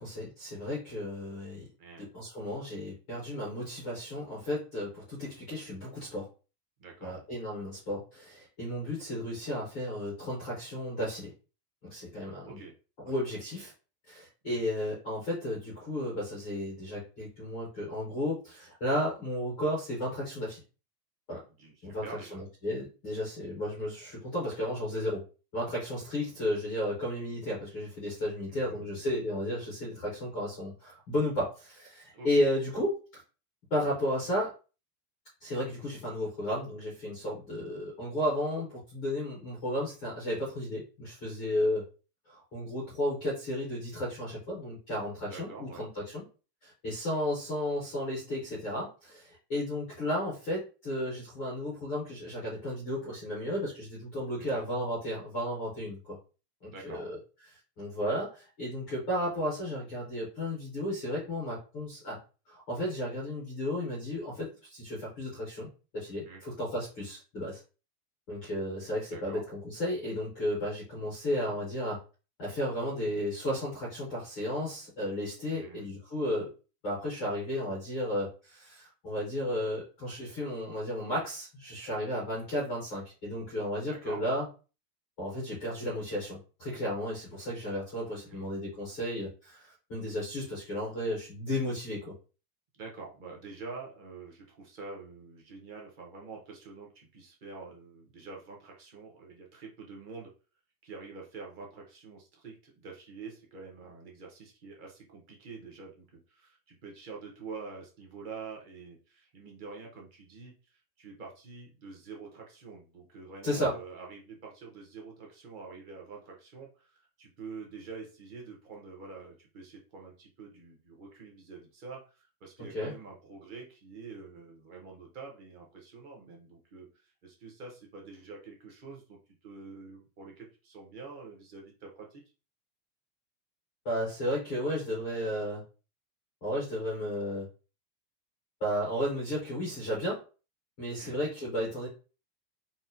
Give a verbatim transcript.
C'est c'est vrai que, heu, Mmh. de en ce moment, j'ai perdu ma motivation. En fait, heu, pour tout expliquer, je fais beaucoup de sport, D'accord. voilà, énormément de sport et mon but, c'est de réussir à faire, heu, trente tractions d'affilée. Donc c'est quand même un OK. gros objectif et heu, en fait, heu, du coup, heu, bah, ça faisait déjà quelques mois que en gros, là, mon record, c'est vingt tractions d'affilée. Voilà, Du donc vingt super tractions déjà. d'affilée. Déjà, c'est moi, je me je suis content parce qu'avant, j'en faisais zéro. vingt tractions strictes, heu, je veux dire, heu, comme les militaires, parce que j'ai fait des stages militaires, donc je sais, on va dire, je sais les tractions quand elles sont bonnes ou pas et OK. heu, du coup, par rapport à ça, c'est vrai que, du coup, j'ai fait un nouveau programme, donc j'ai fait une sorte de en gros, avant, pour tout te donner, mon mon programme, c'était un j'avais pas trop d'idées. Je faisais, heu, en gros trois ou quatre séries de dix tractions à chaque fois, donc quarante tractions D'accord, ou ouais. trente tractions et sans sans sans lester et cetera et donc là, en fait, heu, j'ai trouvé un nouveau programme que j'ai j'ai regardé plein de vidéos pour essayer de m'améliorer parce que j'étais tout le temps bloqué à vingt vingt et un vingt vingt et une quoi, donc D'accord. heu, donc voilà et donc heu, par rapport à ça, j'ai regardé, heu, plein de vidéos et c'est vrai que moi, on m'a cons ah, en fait, j'ai regardé une vidéo, il m'a dit: «En fait, si tu veux faire plus de tractions d'affilée, il Mmh. faut que tu en fasses plus, de base». Donc heu, c'est vrai que c'est pas bête D'accord. comme conseil et donc heu, bah, j'ai commencé à on va dire à à faire vraiment des soixante tractions par séance, heu, lestées et Mmh. du coup, heu, bah, après je suis arrivé on va dire, heu, on va dire, heu, quand j'ai fait mon on va dire mon max, je suis arrivé à vingt-quatre vingt-cinq et donc heu, on va dire que D'accord. là, bah, en fait, j'ai perdu la motivation, très clairement et c'est pour ça que je viens vers toi pour essayer de me Mmh. demander des conseils, heu, même des astuces parce que là, en vrai, je suis démotivé, quoi. D'accord. Bah, déjà, heu, je trouve ça, heu, génial, enfin vraiment impressionnant que tu puisses faire, heu, déjà vingt tractions. Heu, il y a très peu de monde qui arrive à faire vingt tractions strictes d'affilée. C'est quand même un exercice qui est assez compliqué déjà, donc heu, tu peux être fier de toi à ce niveau-là et et mine de rien, comme tu dis, tu es parti de zéro traction. Donc heu, C'est vraiment, ça. heu, arriver partir de zéro traction, arriver à vingt tractions, tu peux déjà essayer de prendre, heu, voilà, tu peux essayer de prendre un petit peu du du recul vis-à-vis de ça parce qu'il y a quand OK. même un progrès qui est, heu, vraiment notable et impressionnant même. Donc, heu, est-ce que ça, c'est pas déjà quelque chose dont tu te pour lequel tu te sens bien, heu, vis-à-vis de ta pratique? Bah, c'est vrai que, ouais, je devrais, heu, en vrai, je devrais me bah, en vrai, de me dire que oui, c'est déjà bien, mais c'est Mmh. vrai que, bah, étant donné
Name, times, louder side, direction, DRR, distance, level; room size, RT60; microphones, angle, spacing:
voice 1, 0.0-1.6 2.1-6.3 7.0-11.3 11.8-12.5 13.1-13.7 14.1-20.6 21.3-21.4 21.8-22.0 22.3-25.2 25.5-33.0 33.7-34.5 35.4-41.8 42.3-46.2 46.6-56.2 56.6-57.2 57.8-62.2 62.5-65.7 65.9-67.6 68.3-72.0 72.4-76.5 76.8-84.4 85.2-92.1 113.4-113.7 122.7-122.9 133.8-135.6 136.4-137.5 138.6-140.2 140.8-141.9, left 1 dB, 15° left, -5 dB, 0.3 m, -33 dB
voice 2, 6.8-7.1 12.4-12.7 13.0-13.1 14.4-14.6 21.6-22.4 28.5-28.9 32.1-32.3 45.2-45.8 54.4-54.7 56.7-57.1 66.2-66.4 69.1-69.4 75.5-76.0 83.9-84.2 88.1-88.6 92.7-100.3 100.8-110.5 111.0-132.2 141.0-141.2, right 4 dB, 25° right, -1 dB, 0.7 m, -46 dB
4.1 x 2.1 x 2.5 m, 0.34 s
supercardioid pair, 175°, 49 cm